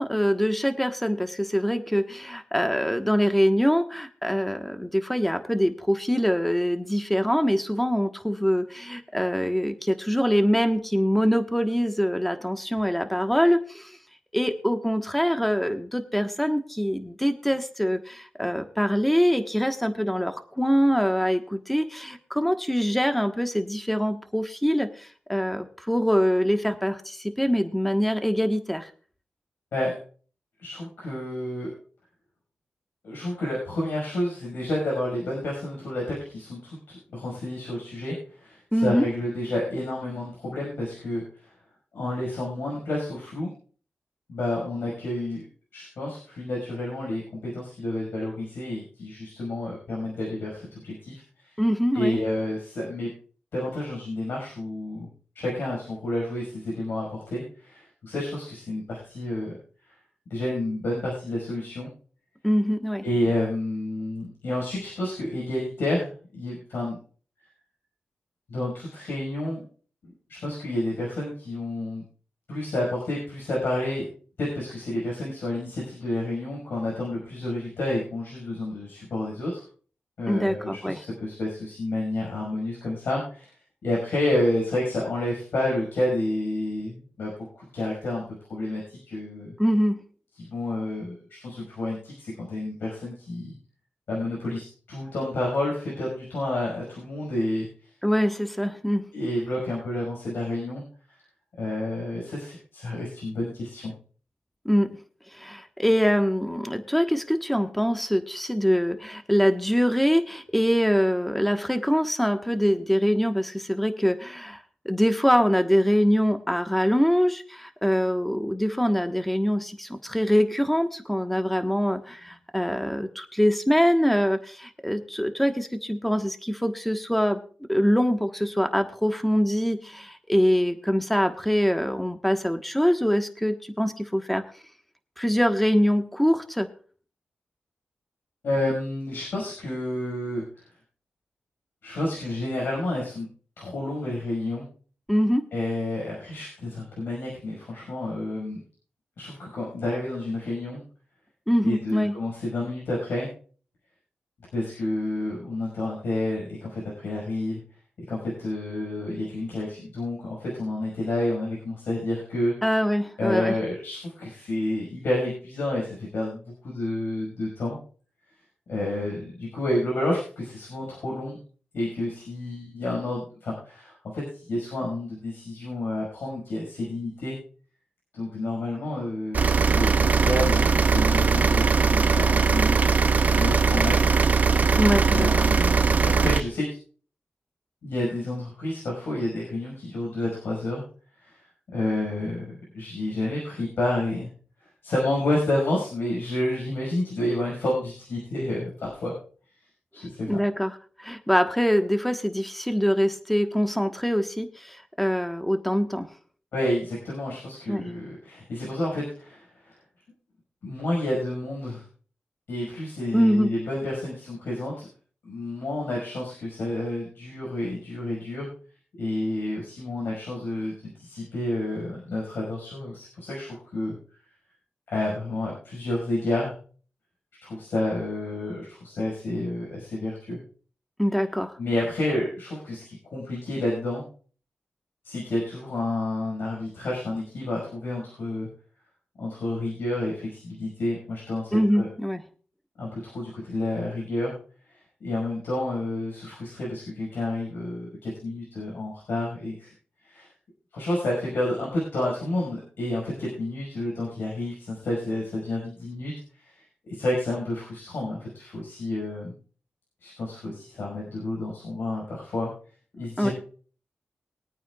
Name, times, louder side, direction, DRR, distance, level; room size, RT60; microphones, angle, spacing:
voice 1, 0.0-13.9 14.3-28.9 38.7-39.0 51.6-52.2 62.4-63.0 80.3-81.0 89.6-90.0 98.0-99.0 104.6-105.0 105.3-127.4 127.7-134.4 135.2-136.7 145.1-145.4 151.5-152.2 162.6-163.6 184.8-185.5 200.3-206.1 207.7-207.9 213.1-213.5 231.0-231.6 241.5-242.2 263.2-263.3, equal, 5° left, 6 dB, 1.3 m, -24 dB
voice 2, 30.6-31.7 33.0-41.5 41.9-43.5 44.3-45.4 45.7-51.6 51.9-53.1 53.5-55.1 55.4-59.5 59.8-59.9 60.3-61.9 63.0-67.0 68.5-69.6 70.0-72.0 72.5-74.1 74.4-79.6 80.2-83.5 83.8-87.3 87.6-88.2 88.5-89.5 90.4-93.6 94.1-97.9 99.1-101.2 101.6-103.9 138.4-140.4 141.8-143.3 143.6-144.7 145.5-148.6 149.2-150.8 151.6-153.3 154.5-157.6 158.1-162.5 163.2-167.8 168.7-171.4 171.7-177.4 178.1-184.1 185.1-186.7 187.8-190.8 191.2-191.5 191.7-192.5 192.7-194.3 194.6-199.1 199.9-200.4 206.5-209.7 210.6-211.8 212.5-214.9 215.2-218.5 219.0-224.0 224.9-226.5 227.4-230.4 231.6-234.0 235.0-238.5 239.2-241.9 242.8-244.3 244.7-249.7 250.0-250.3 250.7-259.3 260.0-262.5 263.0-263.3, left 1 dB, 90° left, -3 dB, 5.4 m, -30 dB
sound 1, 179.3-186.4, right 4 dB, 50° right, 0.7 m, -20 dB
23.5 x 9.0 x 2.4 m, 0.42 s
cardioid pair, 70°, 4 cm